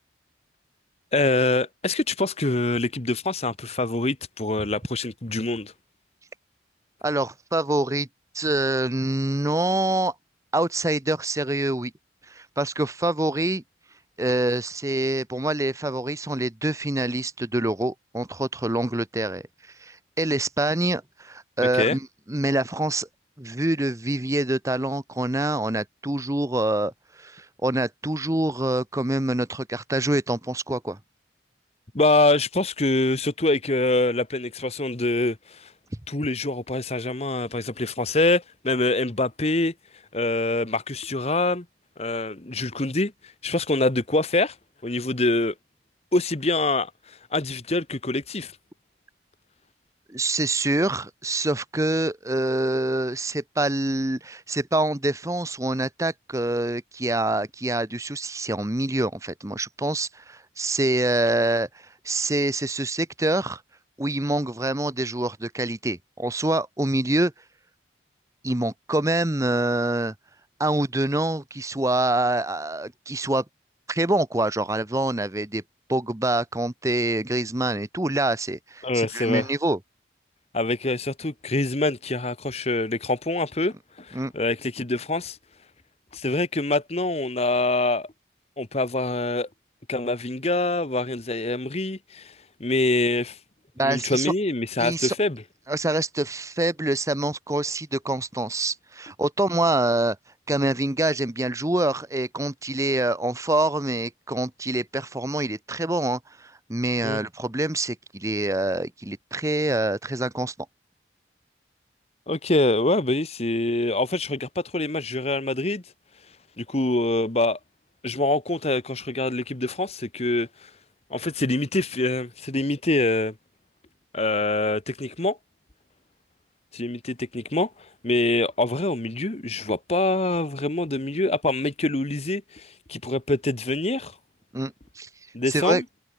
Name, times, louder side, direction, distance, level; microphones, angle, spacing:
voice 1, 1.1-5.7 21.7-22.0 31.9-35.7 36.1-39.7 40.1-41.6 42.0-43.1 43.4-44.5 44.8-45.5 46.1-48.5 78.8-79.5 80.5-85.4 86.1-88.1 88.6-89.5 89.9-92.3 92.6-93.4 93.8-95.4 107.0-107.2 112.3-115.8 116.6-117.6 118.0-120.7 121.1-123.3 124.1-125.4 126.7-134.1 135.3-135.8, left 2 dB, 35° left, 1.3 m, -25 dB
voice 2, 7.0-8.1 8.3-10.1 10.5-11.9 12.3-13.6 14.2-19.4 19.8-23.1 23.4-31.0 50.1-63.6 64.0-67.3 68.4-70.1 70.6-73.4 73.9-75.6 75.9-79.8 84.1-84.3 93.8-94.3 94.8-95.1 95.7-100.2 100.5-110.5 134.5-135.1 135.5-135.8, right 1 dB, 15° right, 1.0 m, -25 dB
head